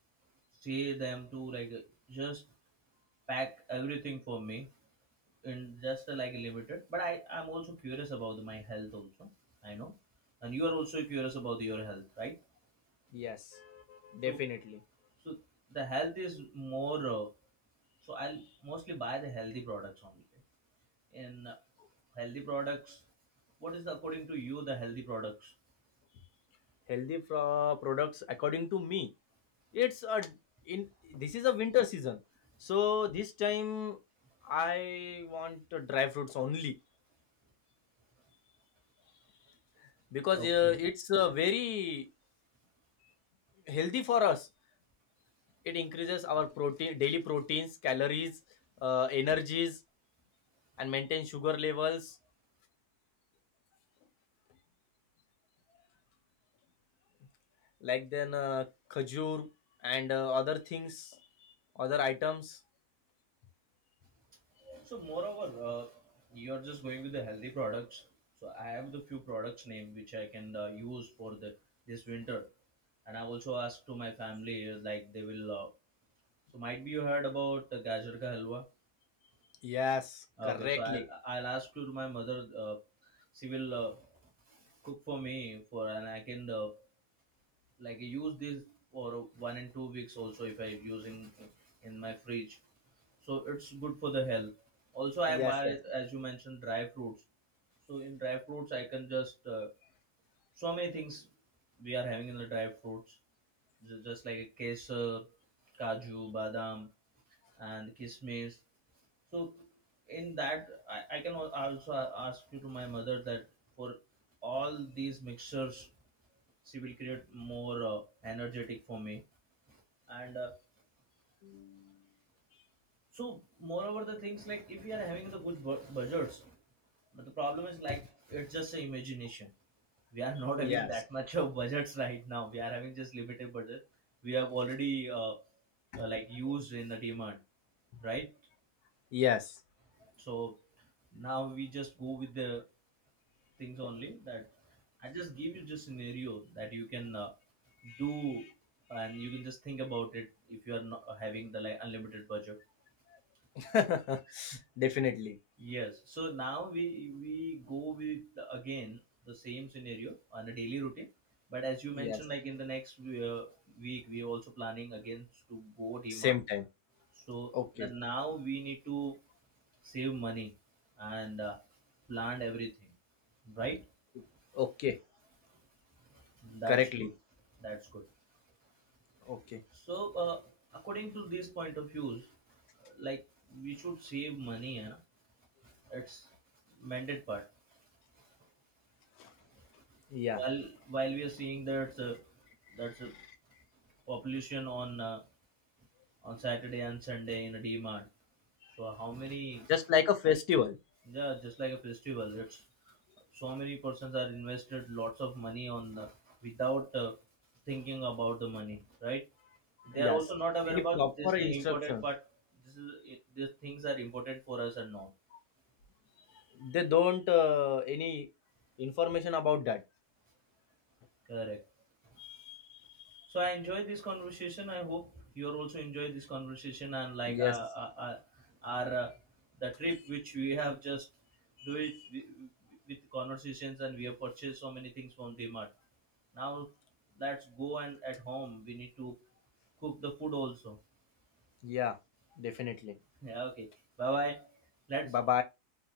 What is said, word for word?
say them to like just pack everything for me in just uh, like limited. But I I'm also curious about my health also. I know, and you are also curious about your health, right? Yes, So definitely. so the health is more. Uh, so I'll mostly buy the healthy products only. In uh, healthy products, what is according to you the healthy products? Healthy pro- products, according to me, it's a in this is a winter season, so this time I want uh, dry fruits only, because uh, Okay. it's uh, very healthy for us. It increases our protein daily proteins, calories, uh, energies, and maintain sugar levels. Like then uh, khajur and uh, other things, other items. So moreover, uh, you're just going with the healthy products. So I have the few products name which I can uh, use for the this winter, and I also asked to my family uh, like they will. Uh, so might be you heard about the gajar ka halwa. Yes, Okay, so I'll correctly. I'll ask to my mother. Uh, she will uh, cook for me for, and I can uh, like use this for one and two weeks also if I using in my fridge. So it's good for the health. Also, I Yes, buy, yes. as you mentioned, dry fruits. So in dry fruits, I can just uh, so many things we are having in the dry fruits, ju- just like kesar, kaju, badam, and kismis. So in that, I, I can al- also ask you to my mother that for all these mixtures, she will create more uh, energetic for me. And uh, so, moreover, the things like if we are having the good bu- budgets, but the problem is like it's just an imagination. We are not having Yes, that much of budgets right now. We are having just limited budget. We have already uh, uh, like used in the demand, right? yes. So now we just go with the things only that I just give you just scenario that you can uh, do, and you can just think about it if you are not having the like unlimited budget. Definitely. Yes. So now we we go with the, again the same scenario on a daily routine. But as you mentioned, Yes, like in the next uh, week, we are also planning again to go Dima. same time. So Okay. then now we need to save money and uh, plan everything, right? Okay, That's good. correctly. That's good. Okay. So uh, according to this point of views, uh, like we should save money. Yeah? It's mandate part. Yeah. while while we are seeing that uh, that's a population on uh, on Saturday and Sunday in a demand. So how many? Just like a festival. Yeah, just like a festival. It's so many persons are invested lots of money on the without uh, thinking about the money, right? They are also Yes. not aware Any about this proper thing important, instruction. but this is these things are important for us and not. They don't uh, any information about that. Correct. So I enjoyed this conversation. I hope you are also enjoyed this conversation and like uh, Yes. uh, uh, our uh, the trip which we have just do it with, with conversations and we have purchased so many things from Dmart. Now let's go and at home we need to cook the food also. Yeah. Definitely. Yeah. Okay. Bye bye. Let's Bye bye.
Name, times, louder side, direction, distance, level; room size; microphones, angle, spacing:
voice 1, 0.6-2.4 3.3-4.7 5.4-9.3 9.6-9.9 10.4-12.3 14.2-14.4 15.2-15.4 15.7-17.3 18.1-20.2 21.1-21.6 22.1-23.0 23.6-25.5 40.3-40.8 64.6-66.0 66.3-68.0 68.4-71.5 71.9-72.5 73.0-75.7 76.5-78.7 80.4-82.8 83.3-84.1 84.5-84.6 84.8-86.8 87.8-91.5 91.8-92.6 93.3-94.5 94.9-97.1 97.9-99.7 100.6-101.3 101.8-103.2 103.8-105.2 105.8-106.9 107.6-108.6 109.3-109.7 110.1-113.5 113.8-114.0 114.4-115.9 116.6-119.2 120.1-120.6 123.1-126.5 127.1-129.5 130.1-133.8 134.2-135.4 135.9-137.4 138.0-138.3 140.2-140.6 141.1-142.7 143.6-144.5 145.0-147.3 147.8-148.5 148.9-152.5 155.6-161.1 161.5-166.3 167.1-169.2 169.8-170.5 171.0-171.6 172.1-172.9 173.4-173.8 176.1-177.1 177.6-178.0 179.7-182.3 182.8-183.2 183.5-185.0 185.6-186.4 186.8-187.5 190.3-192.3 192.7-193.1 194.1-195.2 196.2-198.1 198.8-199.7 201.1-203.0 203.3-207.2 207.7-209.2 209.8-212.1 212.6-215.1 221.3-221.6 223.3-229.2 229.5-231.1 231.6-232.5 232.9-235.7 236.3-236.7 237.1-239.2 239.8-240.8 243.2-243.7 244.0-244.5 244.9-245.2, right 3 dB, 5° right, 1.0 m, -38 dB
voice 2, 13.1-14.8 26.9-29.1 29.7-30.3 30.7-32.2 32.6-34.0 34.4-36.7 40.1-42.1 43.7-44.5 45.7-48.3 48.8-49.8 50.8-52.2 57.8-58.6 58.9-59.5 59.8-61.2 61.8-62.6 79.6-81.0 95.3-95.7 121.4-122.0 130.6-130.9 135.9-136.0 139.1-139.6 147.8-148.0 149.0-149.4 153.6-155.4 162.0-162.2 166.1-166.6 167.5-167.9 174.5-175.0 176.7-177.1 179.3-179.6 189.2-189.3 190.1-190.4 199.7-200.8 209.8-210.2 210.7-212.0 216.6-218.3 218.8-219.8 222.2-222.8 223.1-223.3 227.3-227.5 231.6-231.7 241.6-242.0 242.4-242.9 245.1-245.4, left 9 dB, 80° left, 1.1 m, -32 dB
2.6 x 2.6 x 2.3 m
omnidirectional pair, 1.6 m